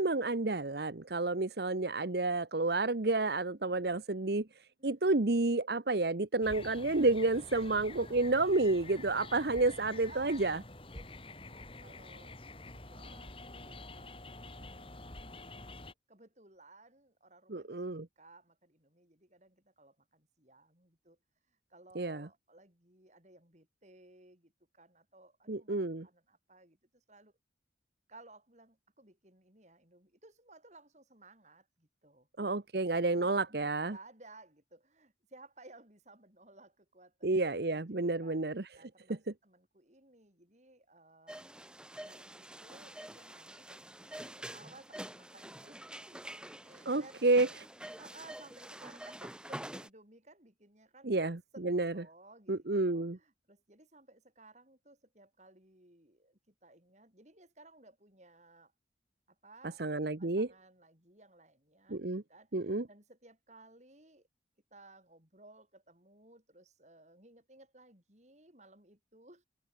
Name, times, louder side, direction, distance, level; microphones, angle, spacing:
voice 1, 0.0-4.5 4.8-10.6 17.5-18.1 22.0-22.3 25.5-26.1 32.4-33.9 37.2-38.7 46.9-47.5 51.0-51.4 51.6-51.9 52.5-53.2 59.8-60.5 61.9-62.2 62.5-62.8, right 2 dB, 60° right, 1.0 m, -30 dB
voice 2, 4.8-5.1 7.5-8.5 9.5-15.0 15.5-21.2 21.5-27.3 28.1-32.3 33.2-38.4 38.7-41.5 42.0-43.8 44.1-45.8 46.1-46.2 46.6-47.2 48.0-51.7 51.9-58.7 59.3-59.9 60.2-64.3 64.7-69.5, right 2 dB, 40° right, 6.5 m, -59 dB
sound 1, 6.4-15.9, left 2 dB, 30° left, 2.9 m, -48 dB
sound 2, 41.3-49.9, right 1 dB, 5° right, 1.3 m, -47 dB
head